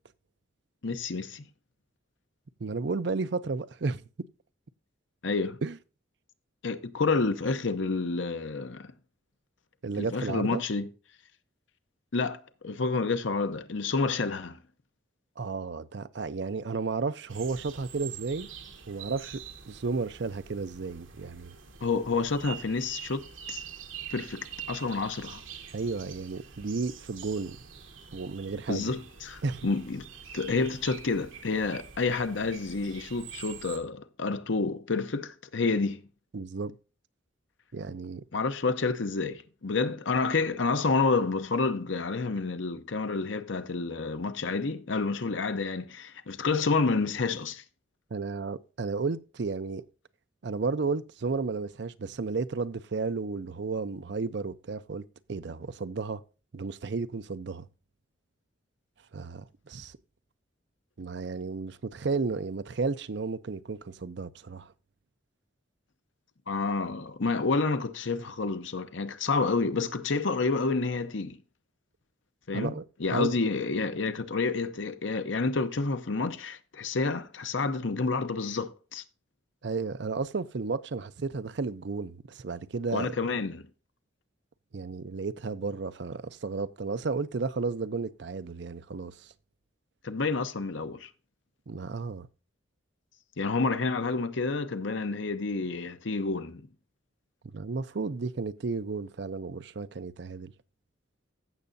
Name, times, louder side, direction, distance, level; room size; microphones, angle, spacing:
voice 1, 0.8-1.5 5.2-5.6 6.6-8.9 10.0-10.9 12.1-14.6 21.8-23.6 24.1-25.4 28.7-30.0 30.3-36.1 38.3-47.6 66.5-71.4 72.5-79.0 82.9-83.7 90.0-91.1 93.4-96.7, left 4 dB, 70° left, 0.8 m, -29 dB
voice 2, 2.6-4.0 5.6-5.8 9.8-10.6 15.4-18.5 18.9-19.4 19.7-21.6 25.7-27.6 28.1-28.9 29.4-29.7 36.3-36.7 37.7-38.2 48.1-49.8 50.4-55.0 55.3-56.2 56.5-57.7 59.1-60.0 61.0-64.7 72.5-72.8 73.1-73.3 79.6-83.1 84.7-89.3 91.7-92.3 97.5-100.5, right 4 dB, 55° right, 0.5 m, -33 dB
sound 1, 17.3-33.8, right 8 dB, 80° right, 1.4 m, -45 dB
15.5 x 6.6 x 2.6 m
head